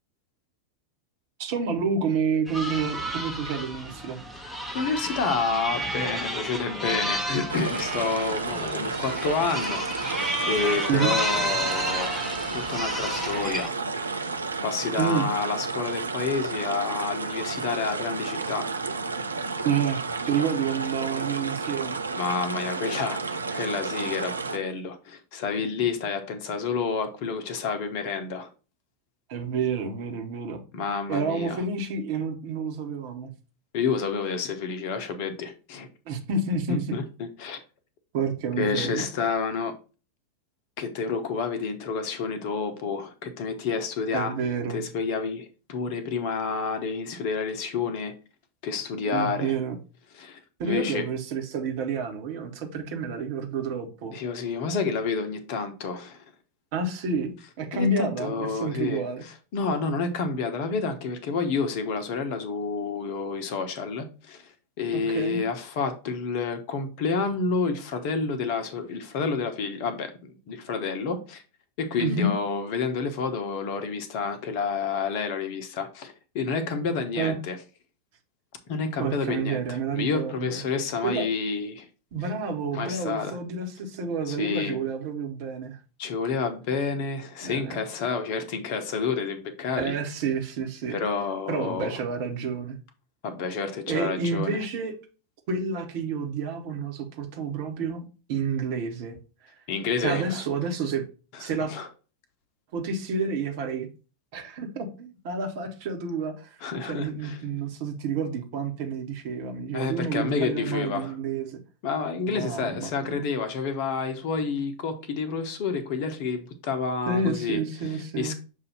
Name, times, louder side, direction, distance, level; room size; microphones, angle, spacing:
voice 1, 1.4-4.2 10.9-11.1 15.0-15.3 19.6-22.0 29.3-30.6 31.1-33.3 36.0-37.0 38.1-39.1 44.1-44.8 49.1-49.8 50.6-54.1 56.7-59.2 64.9-65.4 72.0-72.3 77.2-77.4 79.0-80.6 81.0-81.3 82.1-85.8 87.4-87.8 89.8-91.0 91.5-92.8 93.9-94.9 95.5-98.0 98.3-99.2 100.0-101.0 101.4-101.7 102.7-103.9 104.3-106.6 106.8-111.6 112.3-113.2 117.1-118.4, right 5 dB, 50° right, 1.3 m, -29 dB
sound 1, 2.5-13.7, equal, ahead, 1.0 m, -31 dB
voice 2, 4.7-12.2 12.5-14.4 14.6-18.7 22.1-28.5 30.7-31.6 33.7-35.9 36.7-37.6 38.6-39.8 40.8-44.3 44.7-48.1 48.6-49.6 50.1-51.0 54.1-56.2 57.7-64.5 64.8-71.4 71.8-77.6 78.7-81.9 82.7-83.4 84.3-84.8 86.0-90.0 90.9-92.0 93.2-94.6 99.7-100.4 101.7-101.9 106.6-107.4 109.7-111.2 111.8-117.6 117.9-118.4, left 5 dB, 45° left, 0.9 m, -29 dB
Small River, 7.5-24.6, right 4 dB, 75° right, 0.4 m, -32 dB
6.5 x 2.7 x 5.4 m
figure-of-eight pair, 90°, 0 cm